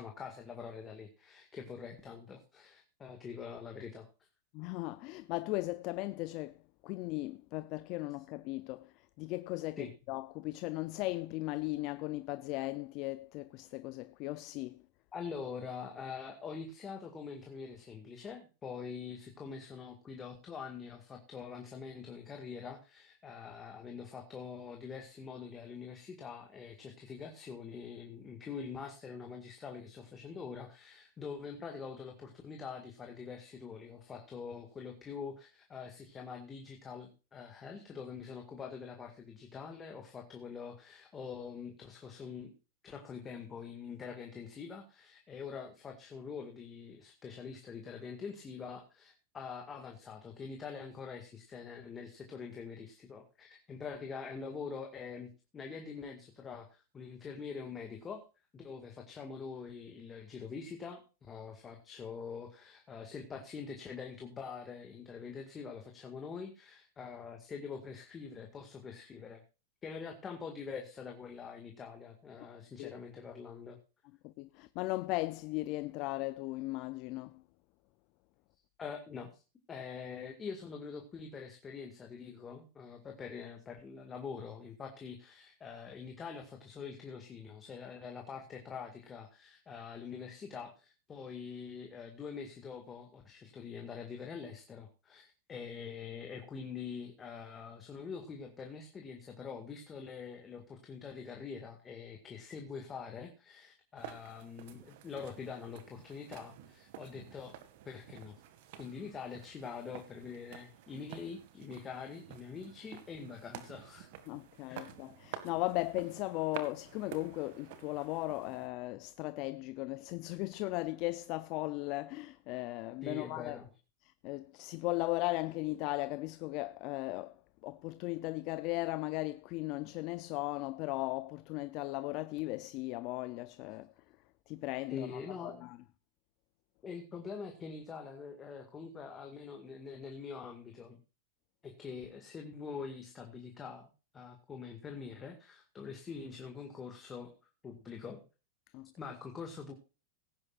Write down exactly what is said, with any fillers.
a casa e lavorare da lì, che vorrei tanto, eh, ti dico la, la verità. No, ma tu esattamente, cioè, quindi per- perché io non ho capito di che cos'è che ti Sì. occupi, cioè non sei in prima linea con i pazienti e t- queste cose qui, o sì? Allora, eh, ho iniziato come infermiere semplice, poi siccome sono qui da otto anni ho fatto avanzamento in carriera, eh, avendo fatto diversi moduli all'università e certificazioni, in più il master e una magistrale che sto facendo ora, dove in pratica ho avuto l'opportunità di fare diversi ruoli. Ho fatto quello più, eh, si chiama Digital, eh, Health, dove mi sono occupato della parte digitale, ho fatto quello, ho trascorso un sacco di tempo in in terapia intensiva e ora faccio un ruolo di specialista di terapia intensiva a- avanzato, che in Italia ancora esiste nel, nel settore infermieristico. In pratica è un lavoro, è una via di mezzo tra un infermiere e un medico, dove facciamo noi il giro visita, eh, faccio, eh, se il paziente c'è da intubare in terapia intensiva lo facciamo noi, eh, se devo prescrivere posso prescrivere, che è una realtà un po' diversa da quella in Ho Italia, eh, capito, sinceramente parlando. ho capito. Ma non pensi di rientrare tu, immagino. Eh, no. Eh, io sono venuto qui per esperienza, ti dico, eh, per, per- per lavoro. Infatti, eh, in Italia ho fatto solo il tirocinio, se la, la parte pratica, eh, all'università, poi eh, due mesi dopo ho scelto di andare a vivere all'estero e, e quindi eh, sono venuto qui per, per un'esperienza, però ho visto le, le opportunità di carriera e che se vuoi fare, ehm, loro ti danno l'opportunità. Ho detto perché no? Quindi in Italia ci vado per vedere i miei, i miei cari, i miei amici e in vacanza. Ok, ok. No, vabbè, pensavo, siccome comunque il tuo lavoro è strategico, nel senso che c'è una richiesta folle, eh, bene Sì, o è male, vero. eh, si può lavorare anche in Italia, capisco che eh, opportunità di carriera magari qui non ce ne sono, però opportunità lavorative sì, a voglia, cioè ti prendono a Sì, no, lavorare. e il problema è che in Italia, eh, comunque almeno ne- ne- nel mio ambito, è che se vuoi stabilità, eh, come infermiere, dovresti vincere un concorso pubblico. Ok. Ma il concorso pubblico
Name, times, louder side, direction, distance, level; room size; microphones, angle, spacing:
voice 1, 0.0-4.1 9.8-9.9 15.1-42.5 42.8-58.2 58.5-69.4 69.8-73.8 78.8-79.4 79.7-107.5 107.9-108.4 108.8-114.1 114.7-114.9 123.0-123.7 134.9-135.6 136.8-141.0 141.6-147.3 147.6-148.2 149.0-149.7, left 5 dB, 20° left, 2.0 m, -45 dB
voice 2, 4.5-6.5 6.8-8.9 9.2-14.8 72.8-72.9 74.2-77.4 114.3-123.6 124.2-127.4 127.6-133.9 134.5-135.8 148.7-148.9, left 20 dB, 45° left, 0.5 m, -37 dB
sound 1, 104.0-118.7, right 10 dB, 60° right, 2.0 m, -50 dB
18.0 x 9.8 x 2.5 m
hypercardioid pair, 125°, 0 cm